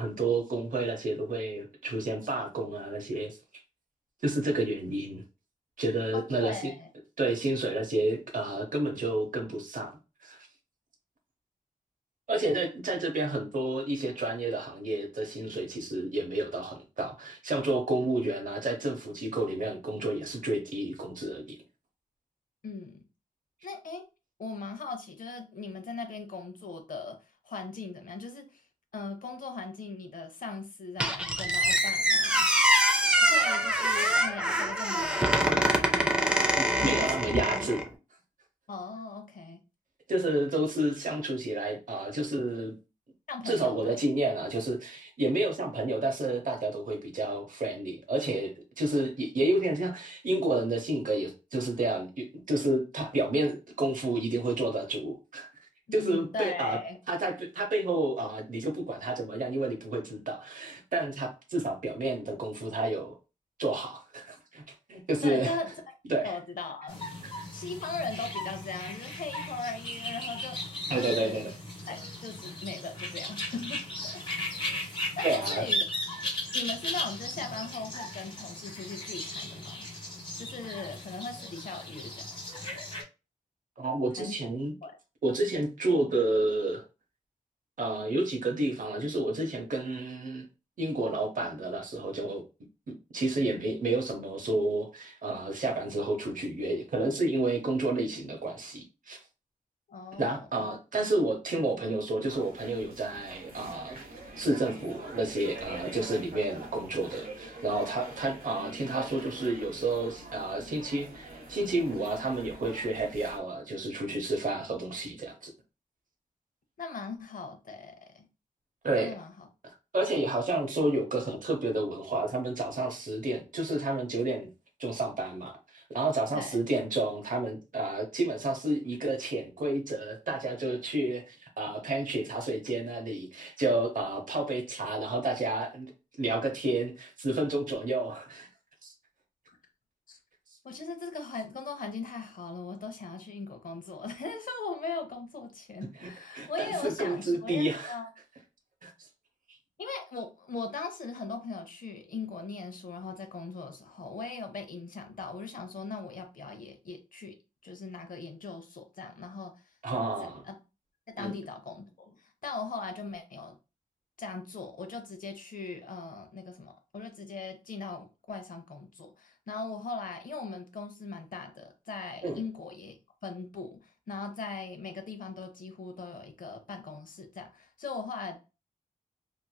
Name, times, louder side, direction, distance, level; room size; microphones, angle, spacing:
voice 1, 0.0-3.4 4.2-5.2 5.8-6.7 7.2-9.9 10.2-10.5 12.3-21.6 36.6-37.8 40.1-42.7 43.4-55.5 55.9-56.8 57.1-63.1 63.6-65.5 66.1-66.4 67.2-67.5 70.9-71.5 74.1-74.2 75.2-75.6 83.8-84.7 85.2-86.8 87.8-90.5 90.8-92.4 92.9-99.2 100.2-115.5 118.8-119.1 119.9-124.5 124.8-135.9 136.2-138.5 138.8-138.9 146.0-146.1 146.3-147.9 148.8-148.9 159.8-160.4 161.2-161.3 172.2-172.4, right 2 dB, 65° right, 0.7 m, -30 dB
voice 2, 6.1-6.9 22.6-23.0 23.6-24.0 24.4-27.2 27.4-28.6 28.9-32.5 33.2-35.4 35.9-36.3 36.8-37.7 38.7-39.6 43.3-44.0 55.9-57.0 65.2-65.7 66.2-67.0 67.5-71.4 71.9-74.6 75.2-75.8 76.5-79.9 80.4-82.1 84.2-84.4 84.8-85.0 99.9-100.7 116.8-118.3 119.0-119.5 121.3-121.4 126.3-126.6 139.5-139.6 140.1-140.2 140.6-148.1 149.8-157.3 157.6-159.5 160.2-160.6 161.1-163.6 164.2-173.0 173.2-178.4, left 4 dB, 70° left, 0.6 m, -39 dB
Squeak, 31.0-37.9, equal, 5° right, 0.4 m, -25 dB
sound 1, 66.9-83.0, left 1 dB, 35° left, 1.1 m, -36 dB
sound 2, 102.2-113.4, right 2 dB, 90° right, 1.0 m, -45 dB
3.0 x 2.5 x 2.2 m
wide cardioid pair, 125°, 15 cm